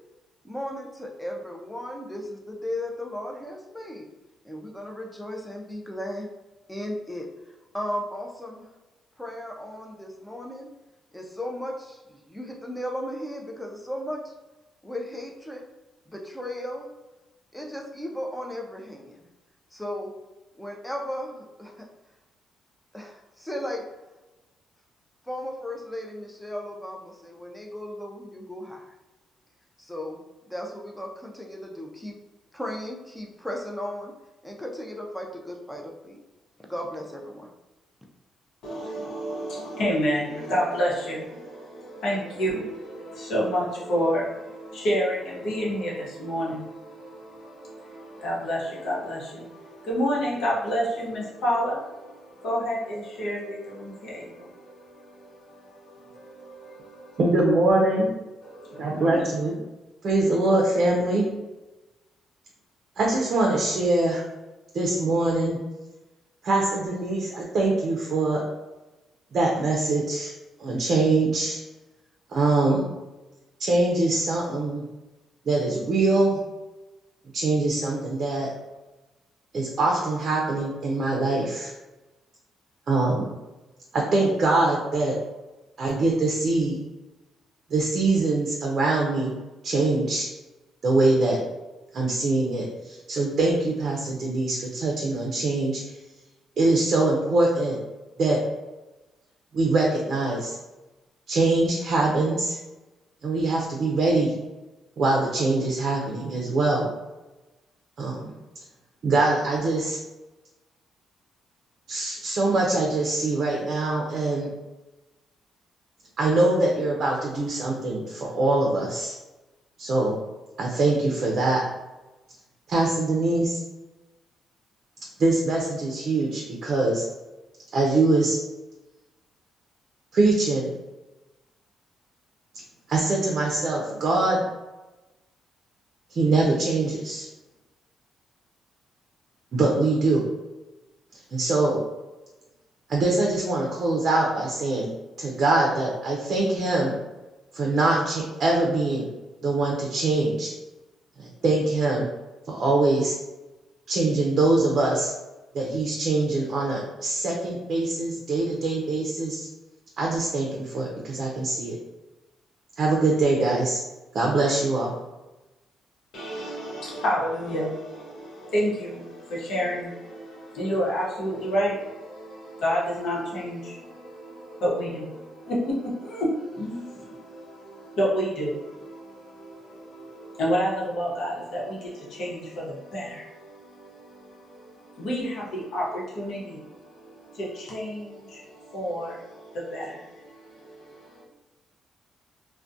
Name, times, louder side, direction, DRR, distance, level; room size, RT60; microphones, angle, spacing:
voice 1, 0.4-4.1 4.4-6.3 6.7-7.3 7.7-8.7 9.2-10.7 11.1-14.3 14.8-15.6 16.1-16.9 17.5-19.3 19.7-20.1 20.6-21.9 22.9-23.8 25.2-28.9 29.8-30.2 30.5-32.1 32.5-34.1 34.4-36.2 36.7-37.5, left 1 dB, 5° left, 0 dB, 0.4 m, -35 dB
voice 2, 38.6-57.2 58.4-59.2 166.1-191.2, equal, 75° left, -5 dB, 0.9 m, -30 dB
voice 3, 57.2-58.1 58.8-59.6 60.0-61.2 63.0-64.2 64.7-65.6 66.4-68.4 69.3-70.3 70.6-71.6 72.3-72.9 73.6-74.8 75.5-76.4 77.3-78.5 79.5-81.7 82.9-83.3 83.9-85.1 85.8-86.8 87.7-89.3 89.6-90.3 90.8-91.4 91.9-95.9 96.6-97.8 98.2-98.4 99.5-100.6 101.3-102.6 103.2-104.3 105.0-106.9 108.0-108.3 109.0-110.0 111.9-114.5 116.2-119.2 119.8-120.2 120.6-121.6 122.7-123.6 125.2-127.1 127.7-128.4 130.1-130.7 132.9-134.4 136.1-137.3 139.5-140.3 141.3-141.8 142.9-144.9 145.2-147.0 147.5-149.1 149.4-150.5 151.2-152.1 152.5-153.1 153.9-155.1 155.5-159.5 160.0-161.8 162.8-163.8 164.1-164.9, right 2 dB, 55° right, -1 dB, 0.5 m, -23 dB
2.3 x 2.1 x 2.6 m, 1.1 s
cardioid pair, 90°, 0 cm